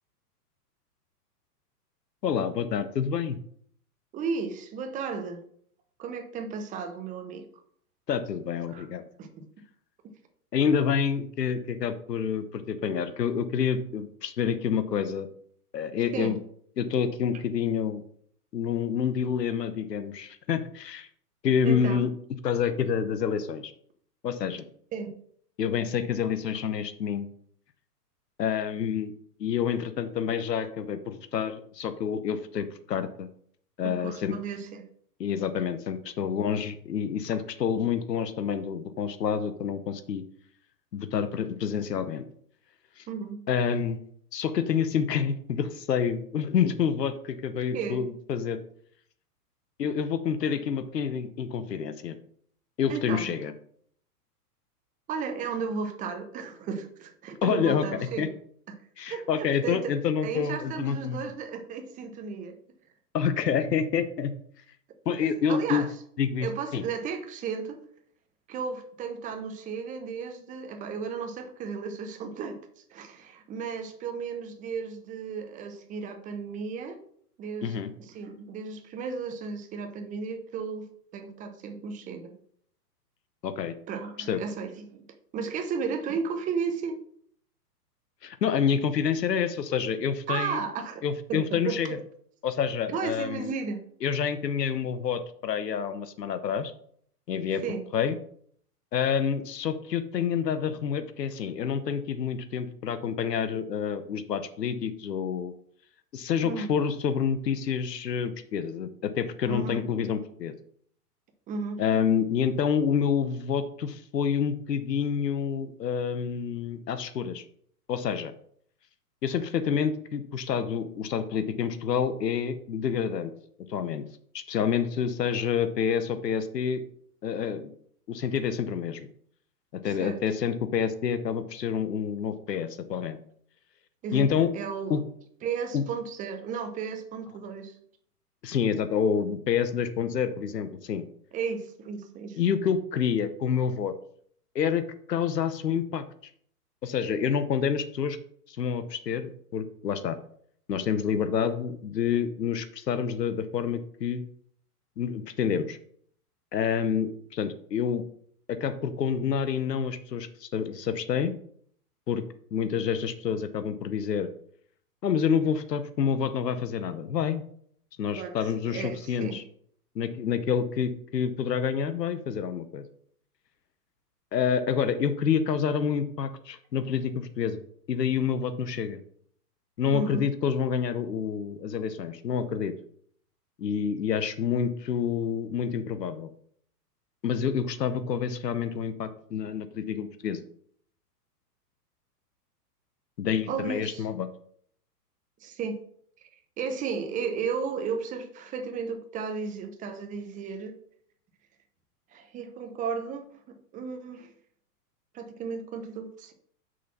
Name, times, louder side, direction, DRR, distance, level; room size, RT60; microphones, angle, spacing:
voice 1, 2.2-3.4 8.1-9.0 10.5-15.3 15.7-16.4 16.8-18.0 18.5-21.1 21.4-22.1 22.4-23.7 24.2-24.7 25.6-27.3 28.4-29.1 29.4-33.3 33.8-34.4 35.2-40.2 40.9-42.2 43.0-43.1 43.5-44.0 44.3-48.6 49.8-52.1 52.8-53.5 57.4-58.3 59.0-61.2 63.1-64.3 65.1-65.9 66.2-66.5 66.7-66.8 77.6-77.9 83.4-83.8 84.3-84.4 88.2-90.6 91.0-92.0 92.4-93.5 94.0-96.7 97.3-97.6 97.9-98.2 98.9-105.5 106.1-110.5 111.8-117.4 117.9-118.3 119.2-123.3 123.7-124.0 124.3-126.8 127.2-127.7 128.1-129.1 129.8-133.2 134.1-134.5 134.9-135.0 135.7-135.8 138.4-141.0 142.4-143.9 144.5-144.8 145.1-146.0 146.8-148.2 148.5-150.2 150.7-154.2 155.0-155.8 156.5-158.0 158.5-161.3 162.1-162.2 162.5-164.3 165.0-167.4 168.0-169.4 169.9-172.8 174.3-177.6 177.9-179.0 179.8-182.7 183.6-186.3 187.2-190.4 193.2-194.3, left 7 dB, 90° left, 11 dB, 0.9 m, -28 dB
voice 2, 4.1-5.4 6.0-7.4 8.7-8.8 9.2-9.4 16.1-16.4 21.6-22.0 24.9-25.1 33.8-34.8 43.1-43.4 47.7-48.1 52.9-53.3 55.1-58.3 59.1-59.9 60.2-62.6 65.1-65.2 65.5-65.9 66.4-67.8 68.5-77.0 77.4-82.3 83.9-85.0 85.3-87.0 90.3-91.0 91.3-92.0 92.9-93.8 97.6-97.8 106.4-106.7 109.4-109.8 111.5-111.8 129.8-130.2 134.0-135.0 135.4-137.7 141.3-142.4 168.2-169.4 179.9-180.3 193.5-194.1 195.4-195.8 196.6-200.8 202.1-204.3 205.1-206.3, right 5 dB, 15° right, 6 dB, 0.7 m, -34 dB
6.2 x 4.1 x 6.0 m, 0.62 s
hypercardioid pair, 130°, 47 cm